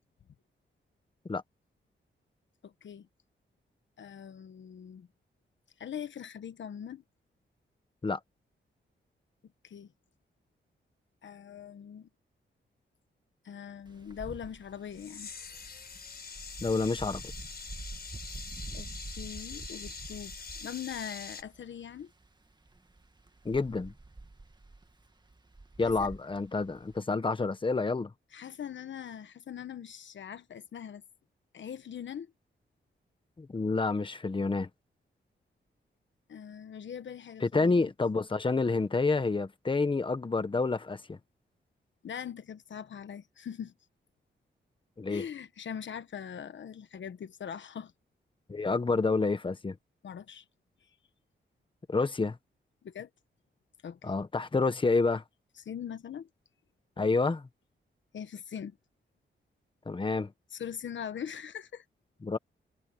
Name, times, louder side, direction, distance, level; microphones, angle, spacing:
voice 1, 2.6-3.1 4.0-5.1 5.8-7.0 9.6-9.9 11.2-12.1 13.4-15.3 18.7-20.3 20.6-22.1 25.8-26.1 28.3-31.0 31.5-32.3 36.3-37.9 42.0-43.7 45.1-47.9 48.6-48.7 50.0-50.4 52.8-53.1 53.8-54.1 55.6-56.3 58.1-58.8 60.5-61.8, left 8 dB, 70° left, 1.1 m, -41 dB
Wind, 13.9-27.0, right 2 dB, 20° right, 2.0 m, -47 dB
sound 1, 14.9-21.4, left 5 dB, 50° left, 5.1 m, -44 dB
voice 2, 16.6-17.2 23.4-23.9 25.8-28.1 33.4-34.7 37.4-41.2 45.0-45.2 48.5-49.8 51.9-52.4 54.0-55.2 57.0-57.5 59.9-60.3 62.2-62.4, left 3 dB, 25° left, 1.2 m, -28 dB
wide cardioid pair, 110°, 20 cm